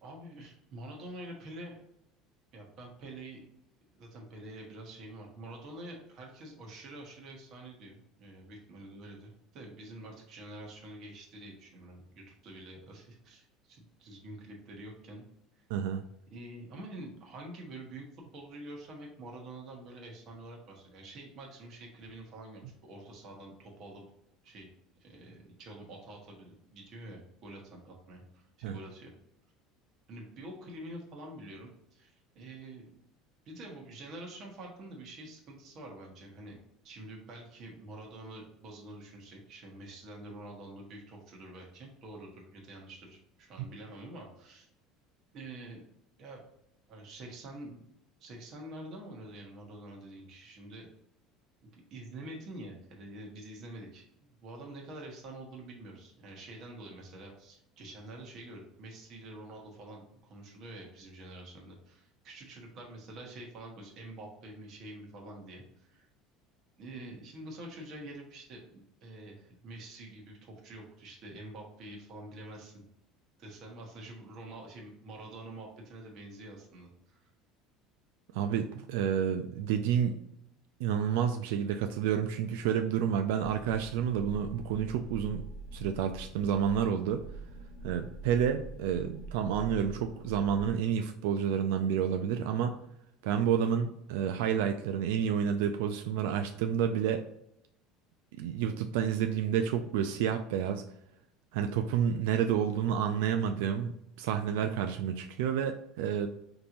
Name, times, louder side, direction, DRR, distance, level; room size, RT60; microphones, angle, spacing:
voice 1, 0.0-1.8 2.5-3.4 4.0-15.2 15.6-15.7 16.3-18.0 18.3-24.0 24.4-24.7 25.0-29.1 30.1-32.9 33.4-36.6 36.8-44.7 45.3-45.8 46.2-46.4 46.9-47.8 48.2-50.9 51.6-54.0 54.4-66.1 66.8-72.8 73.4-77.2, right 1 dB, 40° right, 0 dB, 1.2 m, -47 dB
voice 2, 15.7-16.0 28.6-28.8 78.3-80.2 80.8-85.4 85.7-87.2 87.8-92.7 93.2-97.2 98.4-100.8 101.5-106.3, right 8 dB, 90° right, 6 dB, 0.3 m, -30 dB
sound 1, 83.4-90.7, right 2 dB, 30° left, 0.9 m, -45 dB
5.2 x 2.9 x 2.5 m, 0.78 s
cardioid pair, 175°, 0 cm